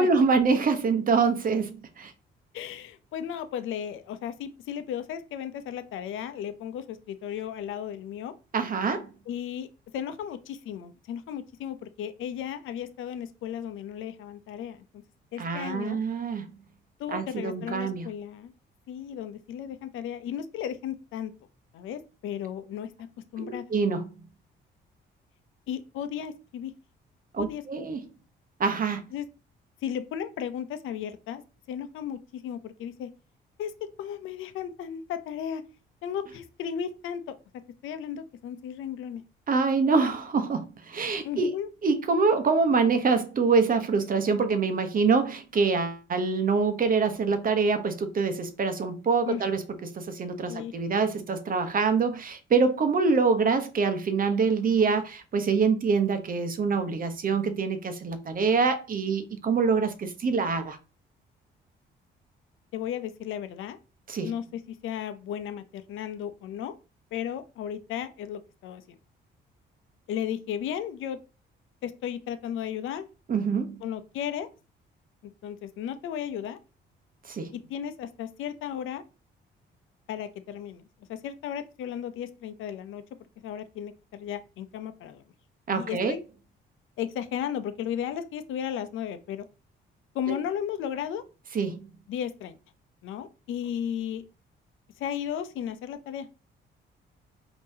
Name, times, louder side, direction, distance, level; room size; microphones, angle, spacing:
voice 1, 0.0-2.1 8.5-9.1 15.4-16.5 17.1-18.0 23.4-24.0 27.3-28.0 28.6-29.0 39.5-41.5 41.8-60.8 64.1-64.3 73.3-73.8 77.3-77.5 85.7-86.2 90.3-90.4 91.5-91.9, right 4 dB, 45° right, 1.0 m, -25 dB
voice 2, 2.5-8.3 9.3-9.7 9.9-15.0 15.3-16.0 17.0-18.5 18.9-21.3 21.7-23.1 23.3-23.7 25.7-26.7 27.4-27.6 29.1-29.3 29.8-31.4 31.7-33.1 33.6-33.7 34.0-35.6 36.0-37.2 37.8-39.2 41.2-41.7 49.2-49.5 50.5-50.7 62.7-63.8 64.2-66.7 67.1-69.0 70.1-71.2 71.8-73.0 73.8-74.5 75.2-76.6 77.5-79.0 80.1-80.8 81.1-83.0 83.4-85.2 85.7-86.2 87.0-89.5 90.1-91.2 92.1-92.6 93.0-94.2 95.0-96.3, left 9 dB, 85° left, 0.7 m, -35 dB
5.4 x 2.9 x 2.8 m
cardioid pair, 90°, 20 cm